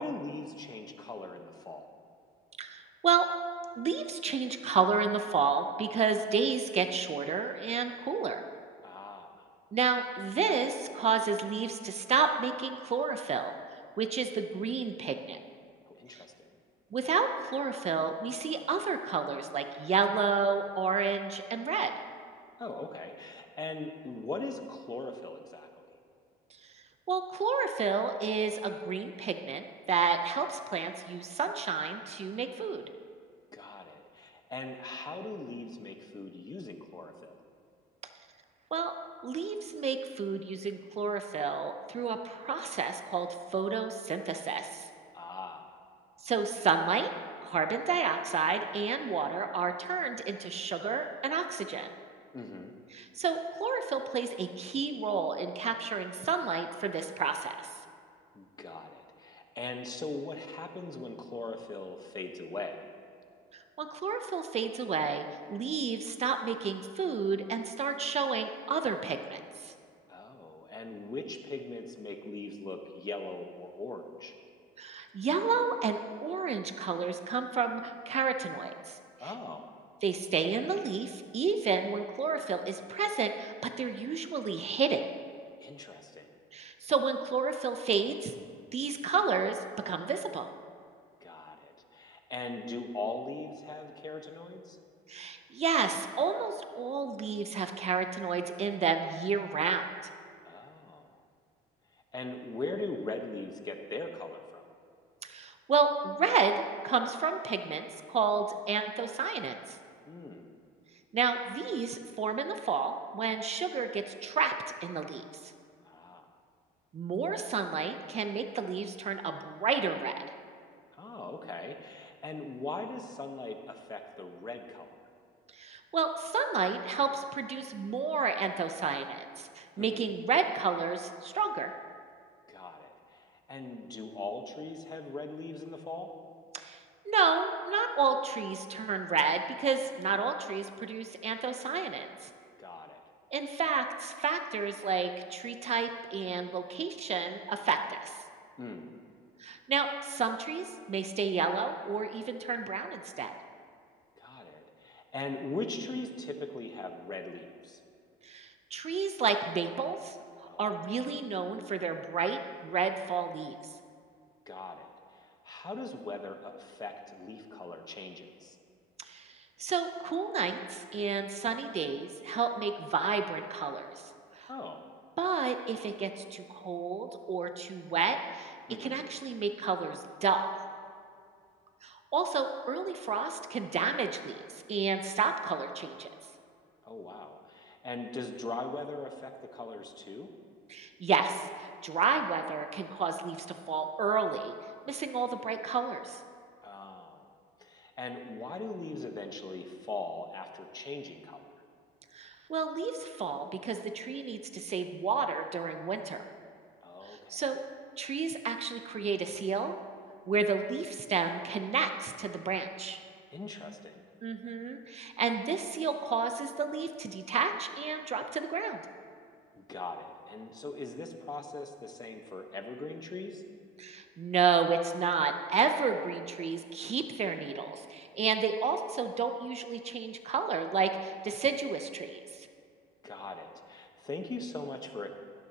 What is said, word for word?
do leaves change color in the fall? Well, leaves change color in the fall because days get shorter and cooler. Ah, Now, this causes leaves to stop making chlorophyll, which is the green pigment. oh, interesting. Without chlorophyll, we see other colors like yellow, orange, and red. Oh, okay. And what is chlorophyll exactly? Well, chlorophyll is a green pigment that helps plants use sunshine to make food. Got it. And how do leaves make food using chlorophyll? Well, leaves make food using chlorophyll through a process called photosynthesis. Ah, So, sunlight, carbon dioxide, and water are turned into sugar and oxygen. mm-hmm. So, chlorophyll plays a key role in capturing sunlight for this process. Got it. And so what happens when chlorophyll fades away? When chlorophyll fades away, leaves stop making food and start showing other pigments. Oh, and which pigments make leaves look yellow or orange? Yellow and orange colors come from carotenoids. Oh, They stay in the leaf even when chlorophyll is present, but they're usually hidden. interesting. So when chlorophyll fades, these colors become visible. Got it. And do all leaves have carotenoids? Yes, almost all leaves have carotenoids in them year round. Oh. And where do red leaves get their color from? Well, red comes from pigments called anthocyanins. Hmm. Now, these form in the fall when sugar gets trapped in the leaves. Ah. More sunlight can make the leaves turn a brighter red. Oh, okay. And why does sunlight affect the red color? Well, sunlight helps produce more anthocyanins, making red colors stronger. Got it. And do all trees have red leaves in the fall? No, not all trees turn red because not all trees produce anthocyanins. Got it. In fact, factors like tree type and location affect this. Hmm. Now, some trees may stay yellow or even turn brown instead. Got it. And which trees typically have red leaves? Trees like maples are really known for their bright red fall leaves. Got it. How does weather affect leaf color changes? So, cool nights and sunny days help make vibrant colors. Oh. But if it gets too cold or too wet, it can hmm actually make colors dull. Also, early frost can damage leaves and stop color changes. Oh, wow. And does dry weather affect the colors too? Yes, dry weather can cause leaves to fall early, missing all the bright colors. Oh. And why do leaves eventually fall after changing color? Well, leaves fall because the tree needs to save water during winter. Okay. So, trees actually create a seal where the leaf stem connects to the branch. Interesting. hmm And this seal causes the leaf to detach and drop to the ground. Got it. And so is this process the same for evergreen trees? No, it's not. Evergreen trees keep their needles, and they also don't usually change color like deciduous trees. Got it. Thank you so much for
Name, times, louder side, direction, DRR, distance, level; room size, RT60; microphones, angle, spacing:
voice 1, 0.0-1.9 8.8-9.5 15.9-16.5 22.6-25.9 33.5-37.3 45.1-45.8 52.3-52.7 58.3-62.8 70.1-74.3 79.2-79.7 85.6-86.4 91.2-94.8 100.4-101.2 101.9-104.6 110.0-110.6 115.8-116.3 120.9-124.9 129.8-130.1 132.5-136.1 142.6-143.0 148.6-148.9 154.2-157.8 160.5-160.8 164.5-168.6 174.5-174.8 178.7-179.0 186.8-190.3 196.6-197.3 197.6-201.4 206.8-207.4 213.3-214.0 219.6-223.4 233.0-235.1, left 2 dB, 25° left, 5 dB, 1.2 m, -41 dB
voice 2, 2.6-3.3 3.8-8.4 9.7-15.4 16.1-16.2 16.9-21.9 26.6-26.7 27.1-32.8 38.7-38.9 39.2-44.9 46.2-47.1 47.4-51.9 52.9-57.7 63.5-69.7 74.8-79.3 80.0-85.0 86.5-88.3 88.7-89.6 89.9-90.5 95.1-99.9 105.2-109.8 111.1-114.5 114.8-115.5 116.9-120.1 125.5-131.7 136.5-136.8 137.0-142.3 143.3-148.2 149.4-153.3 158.2-160.2 160.6-163.6 169.0-173.9 174.3-174.5 175.2-178.5 178.8-180.5 181.8-186.1 190.7-194.5 194.9-196.2 202.1-206.2 207.0-207.6 208.0-209.7 210.3-213.0 214.2-218.8 223.8-232.5, right 5 dB, 40° right, 8 dB, 0.7 m, -31 dB
17.0 x 14.5 x 2.9 m, 2.4 s
cardioid pair, 110°, 17 cm